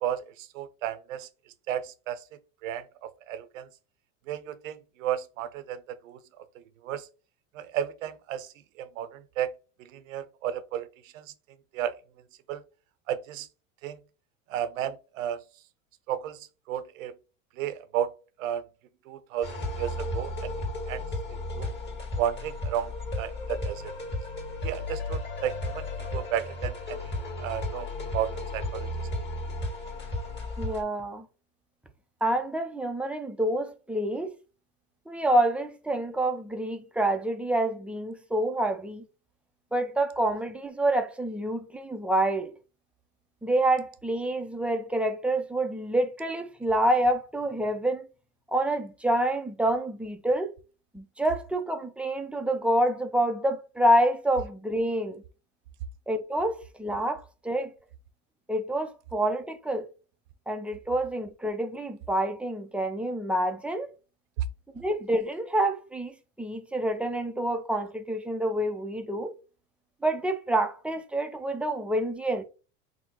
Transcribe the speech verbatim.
because it's so timeless. It's that specific brand of arrogance where you think you are smarter than the rules of the universe. You know, every time I see a modern tech billionaire or a politicians think they are invincible, I just think, uh, man, uh, Stockles wrote a play about uh, two thousand years ago, and it ends with you wandering around uh, in the desert. He understood the human ego better than any uh, you know, modern psychologist. Yeah. And the humor in those plays, we always think of Greek tragedy as being so heavy, but the comedies were absolutely wild. They had plays where characters would literally fly up to heaven on a giant dung beetle just to complain to the gods about the price of grain. It was slapstick, it was political, and it was incredibly biting. Can you imagine? They didn't have free speech written into a constitution the way we do, but they practiced it with a vengeance.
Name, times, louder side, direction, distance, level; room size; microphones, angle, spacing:
voice 1, 0.0-1.3 1.7-2.2 2.6-3.7 4.3-6.2 6.8-7.1 7.5-8.5 8.8-9.5 9.8-10.9 11.1-11.2 11.7-11.9 12.5-12.6 13.1-13.5 13.8-14.0 14.5-15.4 16.1-17.1 17.6-18.1 18.4-18.6 19.1-20.5 20.9-21.0 21.5-21.7 22.2-23.9 24.6-27.9 28.1-28.9, right 10 dB, 90° right, 0.7 m, -33 dB
sound 1, 19.4-30.8, left 1 dB, 30° left, 1.7 m, -34 dB
voice 2, 30.6-31.3 32.2-34.3 35.1-39.0 39.7-42.5 43.4-48.1 48.5-50.5 50.9-55.2 56.1-57.7 58.5-59.9 60.5-63.9 64.7-69.3 70.0-72.4, right 1 dB, 5° right, 0.4 m, -27 dB
3.9 x 2.1 x 4.3 m
supercardioid pair, 115°, 38 cm